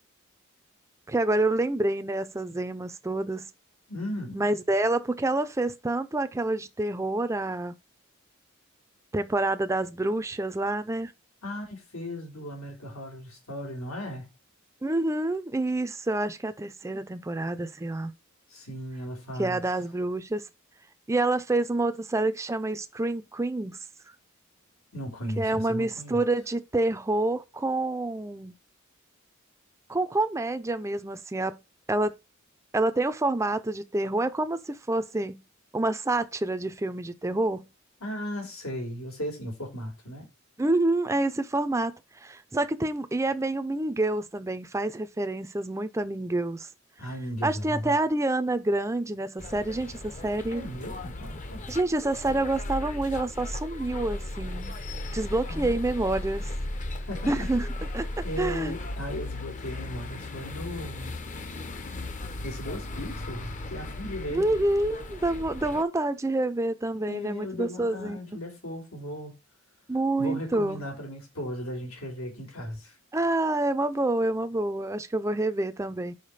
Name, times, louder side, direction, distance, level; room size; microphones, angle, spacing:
voice 1, 1.1-3.5 4.3-7.7 9.1-11.1 14.8-18.1 19.4-20.4 21.1-23.8 25.4-28.5 29.9-31.6 31.9-32.1 32.7-35.4 35.7-37.7 40.6-41.9 42.2-46.7 47.4-50.6 51.7-54.8 55.1-56.5 57.3-57.7 57.9-58.7 64.3-68.2 69.9-70.8 73.1-76.1, right 2 dB, 15° right, 0.5 m, -27 dB
voice 2, 3.9-4.4 11.4-14.3 18.5-19.6 24.9-26.2 38.0-40.3 47.0-47.9 50.5-51.7 55.5-55.8 57.1-57.5 58.2-61.2 62.4-64.5 67.0-69.3 70.2-72.9, equal, 90° left, 3.0 m, -36 dB
sound 1, 49.4-65.8, left 1 dB, 35° left, 0.7 m, -36 dB
5.0 x 4.8 x 5.5 m
head